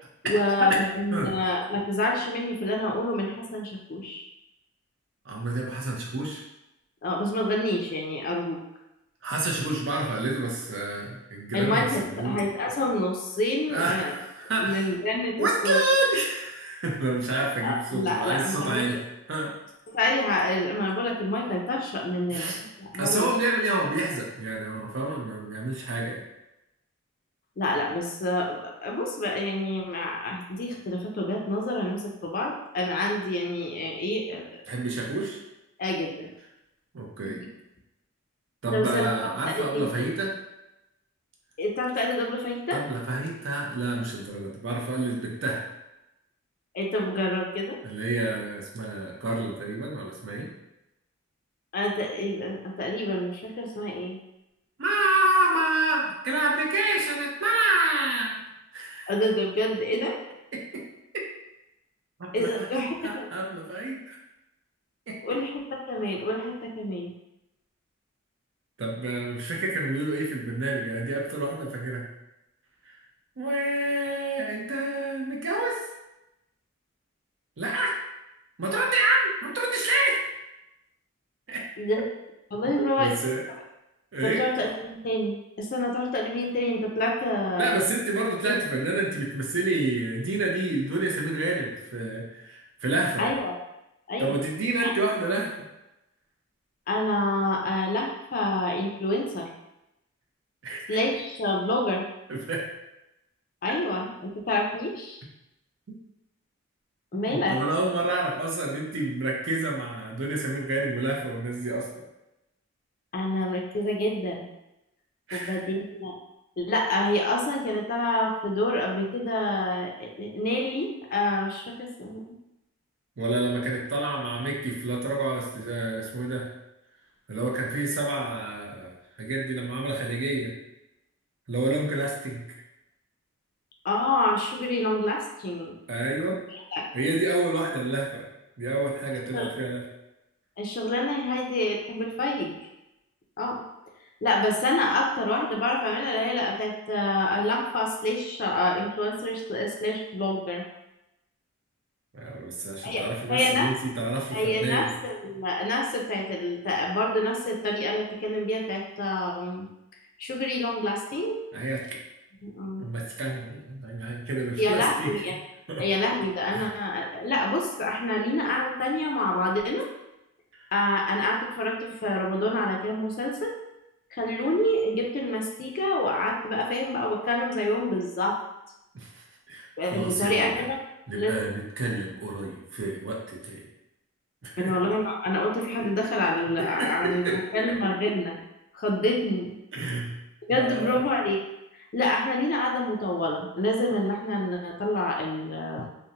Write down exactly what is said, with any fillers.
وما تزعلش مني في اللي انا هقوله، من حسن شاكوش. عمرو دياب وحسن شاكوش. اه بس ما تغنيش يعني ارجوك. حسن شاكوش بعرف اقلده بس آه، الجيران المايك هيت- بيسمعوني. هيتقسم نصين آه، من جنة الصوت. انا مش عارف اجيب صوت، لا لا، عايز ما صوت انا بقول عالي. صوت عالي، ه- ما انا بقول لك المايك هيطرشق مننا. بس هو بلاش. بيعمل ايه؟ هو بيحزق يعني، هو فاهم ما بيعملش حاجه يعني. لا لا، بس بص بقى يعني، مع دي اختلافات وجهات نظر هنمسك في بعض. انا عندي يعني ايه. تحبي شاكوش؟ اه جدا. اوكي. طب بس آه، بتعرف عارفه تقلد ابله ايه؟ فاهيتا؟ بتعرف تقلد ابله فاهيتا؟ ابله فاهيتا لا مش الدرجه دي، بعرف اقلد بنتها انت مجرب كده؟ اللي هي اسمها كارلا تقريبا، ولا اسمها ايه؟ انا تقريبا تقريبا مش فاكره اسمها ايه. ماما الابلكيشن اتمنع. اه ده ده بجد ايه ده؟ ايه ابله ده؟ حته فاهيتا كمان. ابله فاهيتا. قول حته كمان، قول حته كمان. طب آه، مش فاكر كانوا بيقولوا ايه في البرنامج يعني، دي اكتر واحده فاكرها. وانت متجوز؟ لا. ما ترد يا عم، ما بتردش ليه؟ ده والله برافو عليك. بس آه، طب بتعرف ايه. تقلد مين تاني؟ استنى، هتعرف تقلد مين تاني؟ انت طلعت. لا بس انت برضو طلعتي فنانه، انت بتمثلي دينا دي دنيا سمير غانم في في لهفه. ايوه طب ما ايوه. تدينا انت واحده لهفه. انا آه، لهفة انفلونسر سلاش بلوجر. ايوه، انت تعرفنيش؟ طب مالك؟ انا اول مره اعرف اصلا ان انت مركزه مع دنيا سمير غانم ولهفه والناس دي اصلا. انا مركزة جدا. وبعدين لا، هي اصلا كانت طالعة في دور قبل كده. نيلي، آه مش فاكرة اسمها. ولا لما كانت طالعه مع ميكي في لا تراجع ولا استسلام، اسمه ايه ده؟ اللي هو كان فيه سبع آه، حاجات دي لما عمل خليجيه، اللي هو لونج لاستنج. اه شوجري لونج لاستنج. ايوه. هي دي اول واحده اللهفه، دي اول حاجه طلعت فيها لهفه. الشغلانة هايدي تحب الفايج. اه. لا بس انا اكتر واحده بعرف اعملها اللي هي لا بتاعت آه، اللهفه سلاش انفلونسر سلاش بلوجر. آه، بس عشان هي تعرفي هي بس ان انت نفس تعرفي هي فنان. نفس ال... نفس بتاعت ال... برضه نفس الطريقه اللي بتتكلم بيها بتاعت شوجري لونج لاستنج. هي ماسكاني كده يا لهوي بالبلاستيك. يا لهوي، ده انا. لا بص، احنا لينا قعده تانية مع بعضنا. آه انا قعدت اتفرجت في رمضان على كام مسلسل. خلوني جبت الماستيكة وقعدت بقى فاهم بقى بتكلم زيهم بالظبط. خلاص بطريقة يلا، كده. نبقى لازم. نتكلم قريب في وقت تاني. انا والله انا انا قلت في حد دخل على ال... على المكالمة غيرنا. خضتني. بجد برافو آه. عليك. لا احنا لينا قعدة مطولة، لازم ان احنا نطلع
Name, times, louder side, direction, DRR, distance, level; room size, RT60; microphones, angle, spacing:
voice 1, 0.2-4.2 7.0-8.6 11.5-14.1 14.6-15.8 17.6-18.9 19.9-23.3 27.6-34.4 35.8-36.3 37.2-37.3 38.7-39.1 39.5-40.1 41.6-42.8 46.7-47.8 51.7-54.2 59.1-60.2 62.3-63.3 65.2-65.5 65.9-67.1 81.8-82.0 82.5-83.1 84.2-87.8 88.4-88.6 93.2-93.5 94.1-94.3 94.8-94.9 96.9-99.5 100.9-102.1 103.6-105.2 107.1-107.6 113.1-114.4 115.3-116.1 116.6-122.4 133.8-135.7 136.3-136.8 139.3-139.5 140.6-142.6 143.4-143.6 144.2-150.6 152.8-153.0 153.3-153.7 154.3-159.7 160.2-161.4 162.4-162.8 164.6-165.3 165.8-169.9 170.7-173.5 174.1-178.3 179.8-180.8 181.1-181.5 184.6-188.4 188.7-189.5 190.5-191.4 191.9-195.9, left 1 dB, 40° left, 1 dB, 0.3 m, -27 dB
voice 2, 5.3-6.4 9.2-11.9 12.2-12.5 13.7-14.9 15.4-19.0 19.3-19.6 22.3-22.6 22.9-26.2 34.7-35.4 36.9-37.4 38.6-40.4 42.7-45.7 47.8-50.5 54.8-58.4 58.7-59.1 60.5-60.8 62.2-64.2 65.1-65.2 68.8-72.1 73.4-75.8 77.6-78.0 78.6-80.3 81.5-81.7 82.8-83.4 84.1-84.5 87.6-93.2 94.2-95.6 100.6-101.0 102.3-102.7 105.9-106.0 107.1-111.9 115.3-115.6 123.2-126.5 127.3-130.5 131.5-132.4 135.9-136.4 136.9-138.3 138.6-139.8 152.1-154.9 161.5-162.0 162.8-165.1 165.7-165.9 166.5-166.7 178.9-179.1 179.5-180.6 181.1-183.6 184.4-184.7 185.8-185.9 186.6-187.4 189.7-190.2 190.5-191.0, right 2 dB, 60° right, -1 dB, 0.5 m, -28 dB
2.6 x 2.1 x 2.7 m, 0.89 s
head